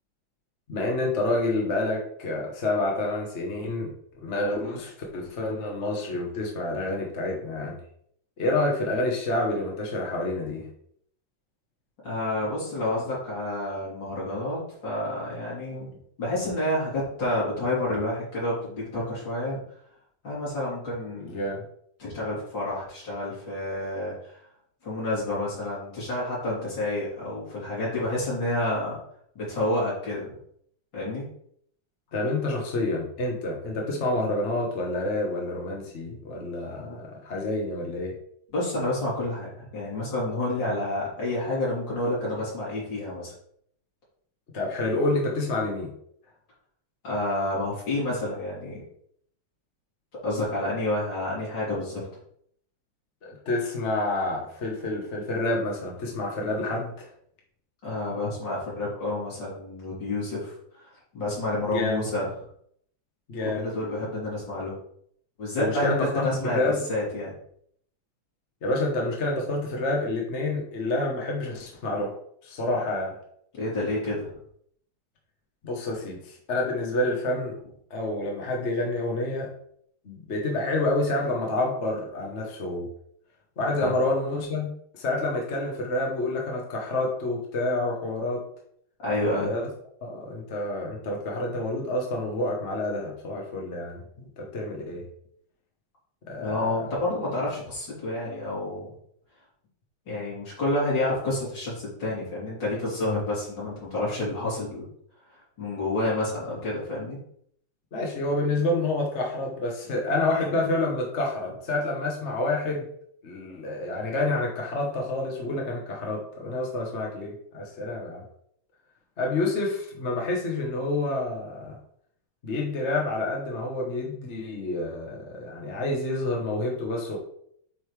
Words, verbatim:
مع ان انت راجل بقالك سبع تمن سنين مغروس في الفن المصري وبتسمع الاغاني بتاعتنا يعني. ايه رأيك في الاغاني الشعبي اللي منتشرة حوالينا دي؟ آه بص، لو قصدك على المهرجانات فيعني بحس ان هي حاجات بتهايبر الواحد كده وبتديك طاقة شوية. يعني مثلا ممكن جامد. تشتغل في فرح، تشتغل في في مناسبة، مثلا تشتغل حتى وانت سايق او في الحاجات دي. بحس ان هي بتفوقك كده، فاهمني؟ طب انت شخصيا انت انت بتسمع مهرجانات ولا راب ولا رومانسي ولا حزيني ولا ايه؟ بص، انا بسمع كل حاجة. يعني مثلا قول لي على اي حاجة، انا ممكن اقول لك انا بسمع ايه فيها مثلا. طب حلو، قول لي انت بتسمع لمين. آه ما هو في ايه مثلا يعني؟ قصدك على انهي واحد، على انهي حاجة بالظبط؟ بتسمع في ال- في ال- في, ال- في الراب مثلا، بتسمع في الراب لحد؟ آه بسمع في الراب، اه مثلا لبيوسف، بسمع لمروان جامد. موسى. كل جامد. دول بحب ان انا اسمع له، بالذات المشكلة انت بحب ان انا اخترت في اسمع الراب. الدسات يعني. يا باشا انت المشكلة انت اخترت في الراب الاتنين اللي انا ما بحبش اسمع لهم الصراحة يعني. ايه ده؟ ليه كده؟ بص يا سيدي، انا بالنسبه لي الفن او لما حد يغني اغنيه بتبقى حلوه قوي ساعه لما تعبر عن نفسه هو. واحد زي فاهم. مروان موسى ساعه لما يتكلم في الراب ويقول لك انا اتكحرت وبتاع وحوارات. ايوه ايوه. يا اسطى انت انت بتكحرت، انت مولود اصلا وبقك معلقه دهب، صباح الفل يعني انت بتعمل ايه؟ ما هو انت آه. برضه ما تعرفش قصته يعني، او يعني مش كل واحد يعرف قصة الشخص التاني، فاهمني؟ انت ليك الظاهر بس، انما انت ما تعرفش اللي حاصل من جواه مثلا او كده، فاهمني؟ ماشي، هو بالنسبه له ان هو متكحرت، بس انا واحد بقى فعلا متكحرت ساعه لما اسمع واحد ال- يعني غني عن الكحرطه خالص ويقول لك انا اتكحرت. طب انا اصلا اسمعك ليه؟ على السلامه يا عم. ابي يوسف ما بحسش ان هو بيدي راب على قد ما هو بيدي، آه، يعني عايز يظهر موهبته بس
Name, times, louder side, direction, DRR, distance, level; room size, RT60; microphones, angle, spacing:
voice 1, 0.7-3.9 4.2-7.8 8.4-10.7 21.2-21.6 32.1-38.1 44.5-45.9 53.2-57.1 61.6-62.0 63.3-63.7 65.6-66.8 68.6-72.1 72.4-73.2 75.6-77.5 77.9-79.5 80.0-82.9 83.6-84.7 84.9-88.4 89.4-89.7 90.0-95.0 96.3-96.8 107.9-112.9 113.2-118.2 119.2-121.8 122.4-127.2, left 2 dB, 40° left, 0 dB, 1.3 m, -28 dB
voice 2, 12.0-19.6 20.2-21.4 22.0-24.4 24.8-29.0 29.4-30.4 30.9-31.2 36.8-37.0 38.5-43.3 47.0-48.8 50.2-52.0 57.8-60.5 60.8-62.3 63.5-64.8 65.4-66.6 66.9-67.3 73.5-74.3 83.8-83.9 89.0-89.5 96.4-98.9 100.1-104.9 105.6-107.2, left 1 dB, 60° left, -7 dB, 4.0 m, -29 dB
8.3 x 5.1 x 3.3 m, 0.67 s
omnidirectional pair, 2.3 m